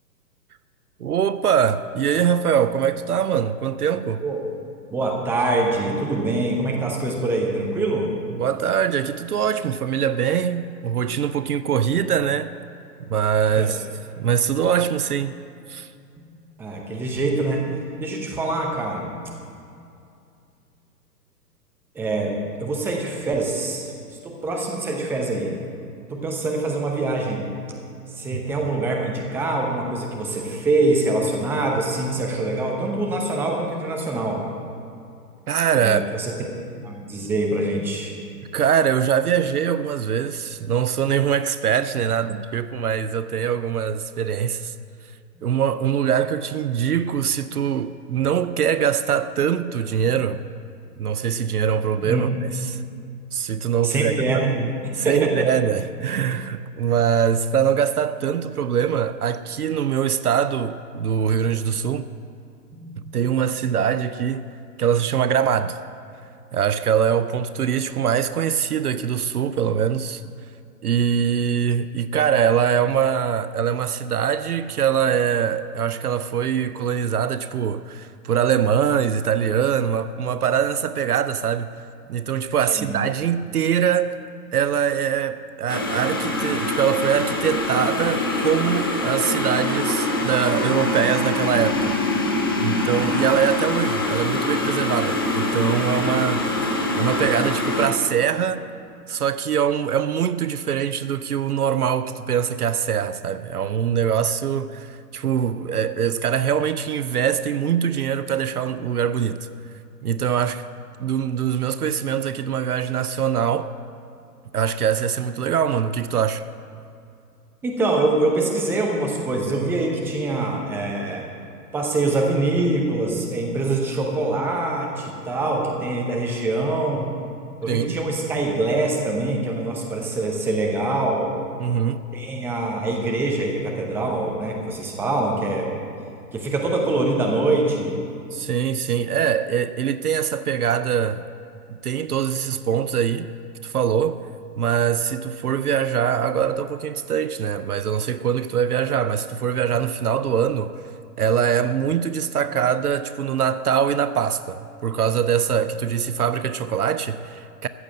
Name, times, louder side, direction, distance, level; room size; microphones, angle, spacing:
voice 1, 1.0-4.2 8.4-12.5 13.1-13.8 14.2-15.4 15.7-15.9 28.3-28.4 35.5-36.0 38.5-44.7 45.4-50.4 51.0-52.8 53.3-54.7 54.9-62.1 63.0-64.5 64.8-65.8 66.5-70.2 70.8-81.7 82.1-84.2 84.5-92.0 92.6-98.7 99.1-109.5 110.0-110.6 111.0-113.7 114.5-116.5 127.7-128.0 131.6-132.0 138.3-141.2 141.8-143.3 143.6-144.3 144.6-150.7 151.2-157.7, right 8 dB, 65° right, 0.6 m, -23 dB
voice 2, 4.9-8.1 13.6-13.7 16.6-19.1 21.9-23.9 24.2-25.5 26.1-27.4 28.1-34.4 35.7-36.3 36.8-38.1 52.0-52.3 53.8-54.5 54.8-55.6 62.7-62.9 82.7-82.9 117.6-121.3 121.7-127.1 127.6-131.3 132.1-135.7 136.3-137.9, right 2 dB, 5° right, 0.8 m, -24 dB
sound 1, 85.7-97.9, left 2 dB, 15° left, 0.4 m, -24 dB
14.0 x 7.3 x 7.4 m
figure-of-eight pair, 125°, 49 cm